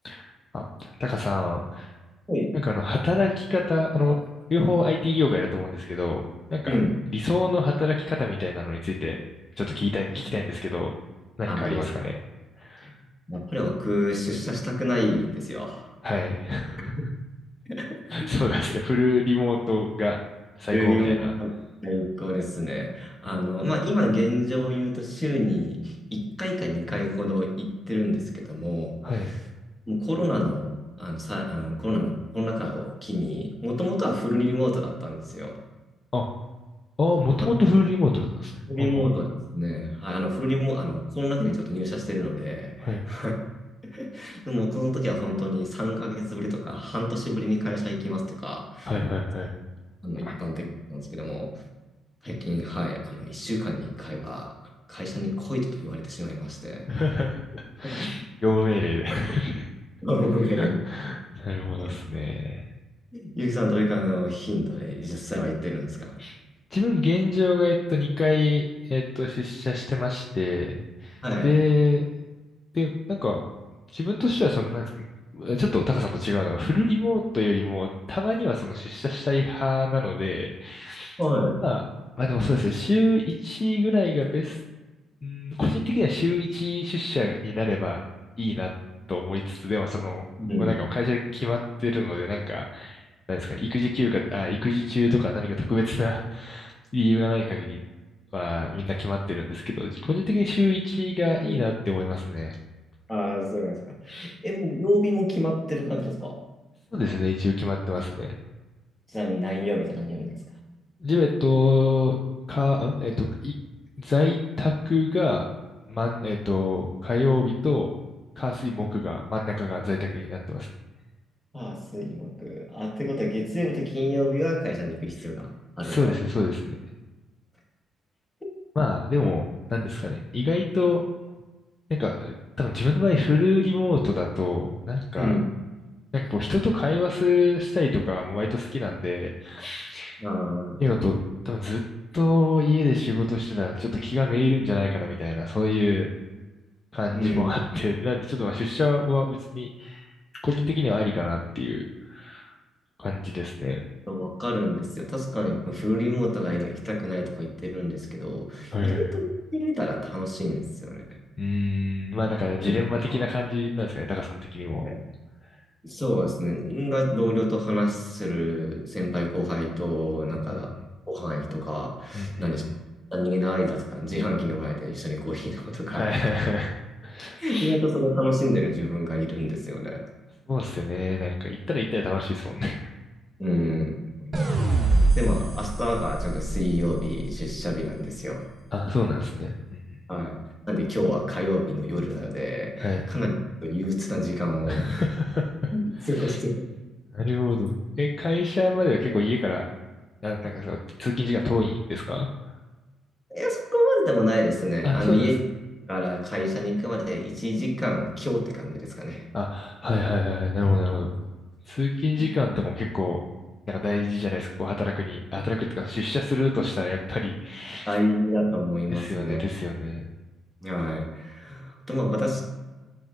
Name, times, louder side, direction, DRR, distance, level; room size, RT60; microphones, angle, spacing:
voice 1, 0.0-1.9 2.5-4.2 4.5-6.2 6.5-6.8 7.1-9.2 9.6-10.9 11.4-12.2 12.6-12.9 16.0-16.9 18.1-20.2 20.6-21.3 29.0-29.3 36.1-36.3 37.0-39.0 42.8-43.0 48.9-49.5 50.2-50.3 56.9-59.7 60.6-62.7 66.2-66.4 66.7-72.1 72.7-73.4 73.9-74.9 75.3-81.2 81.6-81.8 82.2-84.6 85.2-88.0 88.4-88.7 89.1-90.2 90.6-93.0 93.3-97.8 98.3-102.6 104.1-104.4 106.9-108.4 111.0-112.2 112.5-113.5 114.0-115.5 115.9-117.9 118.4-120.7 125.8-126.8 128.8-131.0 131.9-135.3 136.1-140.2 140.8-141.2 141.4-141.8 142.1-146.1 146.9-150.1 150.4-152.5 153.0-153.8 158.7-159.1 161.4-164.9 170.3-170.6 172.1-172.7 175.9-176.7 177.0-177.7 180.5-182.8 188.7-189.8 192.8-193.1 194.7-195.7 196.0-196.4 197.1-199.7 200.2-202.5 204.8-205.3 209.3-211.1 211.7-213.2 213.7-217.9 218.9-220.1, left 3 dB, 30° left, 0 dB, 0.4 m, -26 dB
voice 2, 6.6-6.9 11.5-12.1 12.8-12.9 13.3-15.9 17.8-17.9 18.4-18.5 20.7-21.5 21.8-29.4 29.9-35.6 38.7-39.3 39.5-43.3 43.9-48.9 50.0-51.5 52.2-54.5 54.9-56.9 57.9-58.1 60.0-60.8 61.8-62.0 63.1-66.2 71.2-71.5 81.2-81.6 90.4-90.8 101.4-101.5 103.1-106.4 109.1-110.4 121.5-125.5 125.8-126.1 128.4-128.5 135.2-135.5 140.2-140.8 147.1-147.5 154.1-159.2 159.5-161.0 162.6-162.7 163.1-163.2 164.7-165.0 165.8-170.7 171.1-172.6 173.1-176.1 177.4-180.0 183.4-184.6 185.2-188.5 190.1-190.4 190.7-193.3 193.6-195.0 195.7-196.7 203.3-205.3 205.9-209.2 217.9-219.4 220.6-222.4, left 1 dB, 10° left, -1 dB, 1.1 m, -28 dB
sound 1, 184.3-187.6, right 2 dB, 35° right, 0.7 m, -24 dB
6.3 x 2.3 x 3.6 m, 1.2 s
cardioid pair, 90°, 0 cm